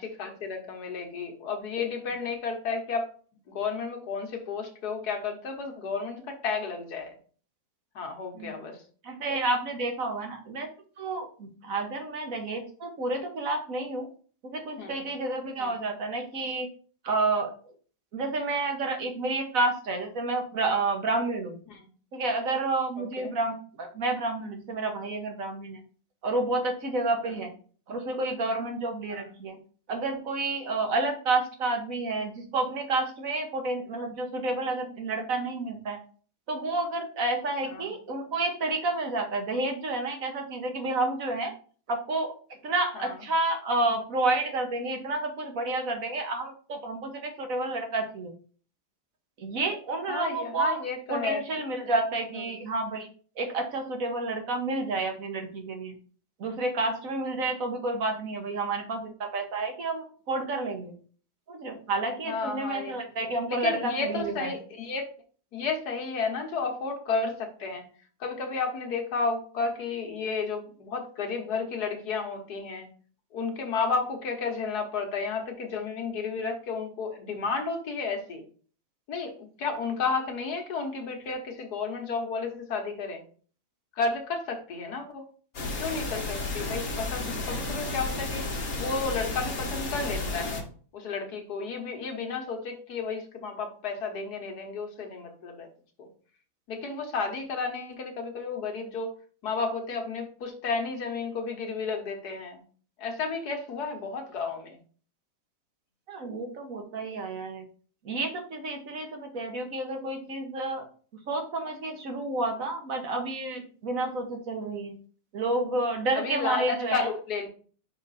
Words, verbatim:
अच्छी खासी रकम मिलेगी। अब ये डिपेंड नहीं करता है कि आप गवर्नमेंट में कौन सी पोस्ट पे हो, क्या करते हो, बस गवर्नमेंट का टैग लग जाए, हाँ हो गया हम्म। बस। ऐसे आपने देखा होगा ना, वैसे तो अगर मैं दहेज के पूरे तो खिलाफ नहीं हूँ। जैसे कुछ हम्म कई कई जगह पे क्या हो जाता है ना कि आ, जैसे मैं अगर एक मेरी एक कास्ट है, जैसे मैं ब्रा, अ, ब्राह्मण हूँ। हम्म। ठीक है, अगर अ, मुझे ओके। ब्राह्म मैं ब्राह्मण हूँ, जैसे मेरा भाई अगर ब्राह्मण है और वो बहुत अच्छी जगह पे हम्म है और उसने कोई गवर्नमेंट जॉब ले हम्म रखी है। अगर कोई अ, अलग कास्ट का आदमी है जिसको अपने कास्ट में पोटें मतलब जो सुटेबल अगर लड़का नहीं मिलता है, तो वो अगर ऐसा है कि हाँ उनको एक तरीका मिल जाता है। दहेज जो है ना एक ऐसा चीज है कि भाई हम जो है आपको इतना हाँ अच्छा प्रोवाइड कर देंगे, इतना सब कुछ बढ़िया कर देंगे, हमको हमको सिर्फ एक सुटेबल लड़का चाहिए। ये उन हाँ लोगों ये को हाँ ये तो है। पोटेंशियल मिल जाता है हम्म कि हाँ भाई एक अच्छा सुटेबल लड़का मिल जाए अपनी लड़की के लिए। दूसरे कास्ट में मिल जाए तो भी कोई बात नहीं है, भाई हमारे पास इतना पैसा है कि हम अफोर्ड कर लेंगे। समझ रहे हो? हालांकि ये हाँ सुनने में हाँ ऐसा ये, लगता है कि हमको लेकिन लड़का ये सही तो मिल सही, जाए। ये ये सही है ना जो अफोर्ड कर सकते हैं। कभी कभी आपने देखा होगा कि ये जो बहुत गरीब घर की लड़कियां होती हैं, उनके माँ बाप को क्या क्या झेलना पड़ता है, यहाँ तक कि जमीन गिरवी रख के उनको डिमांड होती है ऐसी। नहीं, क्या उनका हक नहीं है कि उनकी बेटियां किसी गवर्नमेंट जॉब वाले से शादी करें? कर कर सकती है ना वो, क्यों नहीं कर सकती भाई? पसंद कभी कभी क्या होता है कि वो लड़का भी पसंद कर लेता है उस लड़की को, ये भी ये बिना सोचे कि ये भाई इसके माँ बाप पैसा देंगे नहीं देंगे, उससे नहीं मतलब है उसको। लेकिन वो शादी कराने के लिए कभी कभी वो गरीब जो माँ बाप होते हैं अपने पुश्तैनी जमीन को भी गिरवी रख देते हैं। ऐसा भी केस हुआ है बहुत गाँव में। हाँ, ये तो होता ही आया है। ये सब चीजें इसलिए तो मैं कह रही हूँ कि अगर कोई चीज अ, सोच समझ के शुरू हुआ था, बट अब ये बिना सोचे चल रही है। लोग अ, डर अब ये के मारे लालच जो का है। रूप ले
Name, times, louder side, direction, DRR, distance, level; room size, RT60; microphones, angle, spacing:
voice 1, 0.0-3.0 3.5-7.1 7.9-8.8 14.8-15.0 15.6-15.8 21.7-21.8 23.2-23.3 29.1-29.3 37.7-37.9 42.9-43.2 50.1-51.4 62.2-63.0 63.5-65.1 65.5-67.8 68.2-72.9 73.3-78.4 79.1-79.3 79.6-83.2 84.0-85.2 85.8-88.4 88.8-90.7 90.9-95.7 96.0-96.1 96.7-99.1 99.4-102.6 103.0-104.8 116.1-117.5, left 4 dB, 75° left, 3 dB, 1.8 m, -32 dB
voice 2, 9.0-10.7 11.0-14.1 14.4-16.7 17.0-17.5 18.1-21.6 22.1-25.8 26.2-27.5 27.9-29.6 29.9-36.0 36.5-41.5 41.9-42.3 42.6-48.3 49.4-50.8 51.1-53.1 53.4-55.9 56.4-60.9 61.5-64.5 106.1-107.6 108.0-110.8 111.3-115.0 115.3-117.1, right 2 dB, 60° right, 4 dB, 1.5 m, -30 dB
sound 1, 85.5-90.6, left 2 dB, 55° left, 1.8 m, -32 dB
5.7 x 4.4 x 4.0 m, 0.42 s
omnidirectional pair, 1.7 m